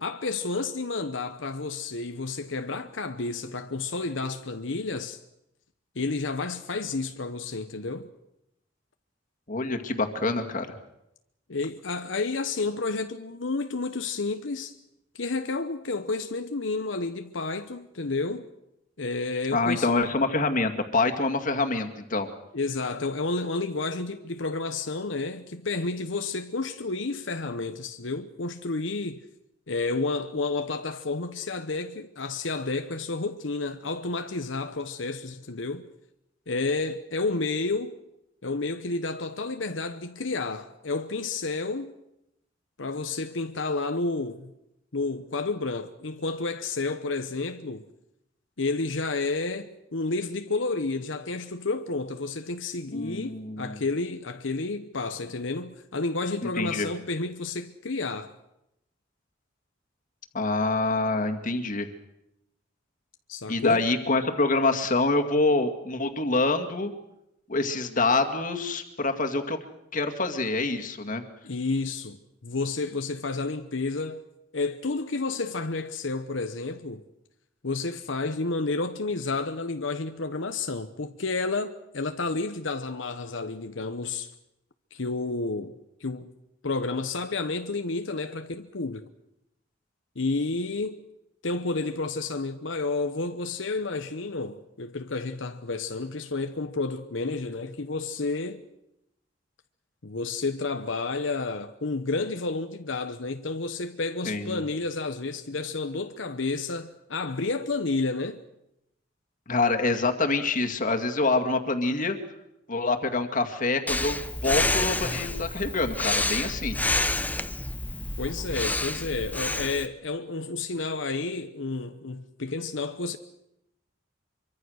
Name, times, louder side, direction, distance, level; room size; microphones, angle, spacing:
voice 1, 0.0-5.2 5.9-8.1 11.5-14.8 15.1-18.5 19.0-19.9 22.5-29.2 29.7-35.9 36.5-38.0 38.4-41.9 42.8-44.5 44.9-47.9 48.6-58.3 63.3-63.9 71.4-74.2 74.5-77.0 77.6-84.3 84.9-86.3 86.6-89.1 90.2-91.0 91.4-98.6 100.0-108.4 118.2-123.2, left 3 dB, 85° left, 1.0 m, -31 dB
voice 2, 9.5-10.7 19.5-22.3 52.9-53.8 56.4-56.9 60.3-61.9 63.5-66.9 67.5-69.6 69.9-71.2 104.3-104.6 109.5-112.2 112.7-117.0, left 3 dB, 45° left, 2.1 m, -26 dB
Breathing, 113.9-119.9, left 2 dB, 10° left, 0.8 m, -29 dB
24.5 x 24.0 x 6.5 m
head